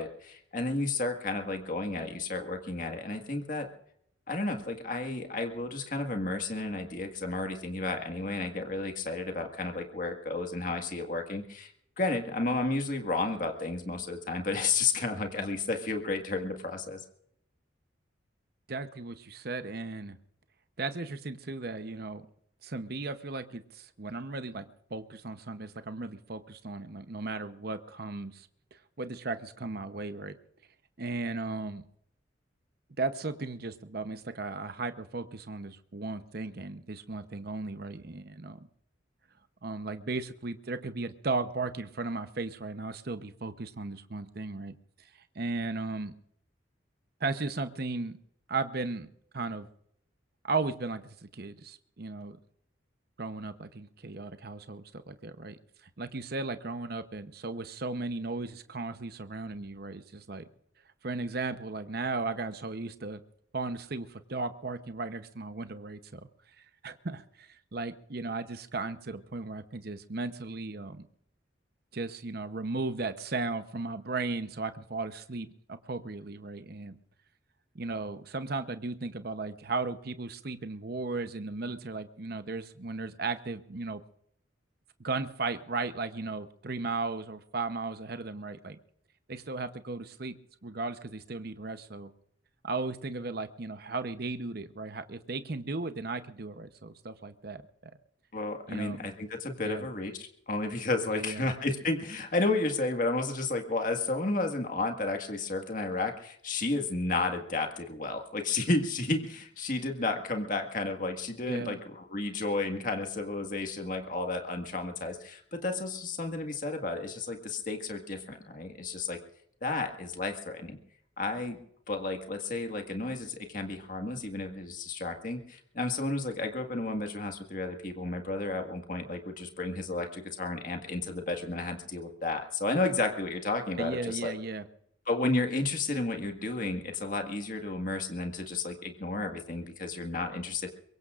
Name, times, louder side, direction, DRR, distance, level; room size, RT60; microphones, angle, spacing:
voice 1, 0.0-3.7 4.3-11.7 12.0-17.0 98.3-119.2 119.6-120.8 121.2-121.6 121.9-134.3 135.1-140.7, left 3 dB, 45° left, 4 dB, 1.7 m, -32 dB
voice 2, 18.7-20.2 20.8-22.3 22.6-30.4 31.0-31.8 33.0-38.6 39.6-44.7 45.3-46.1 47.2-48.2 48.5-49.1 49.3-49.7 50.4-52.4 53.2-55.6 56.0-60.5 61.0-63.2 63.5-66.3 66.6-71.1 71.9-77.0 77.7-84.0 85.0-88.8 89.3-92.1 92.6-97.9 98.7-99.0 99.6-99.9 101.1-101.5 111.5-111.8 133.8-134.7, right 3 dB, 55° right, 10 dB, 0.8 m, -36 dB
23.5 x 23.0 x 2.5 m, 0.70 s
head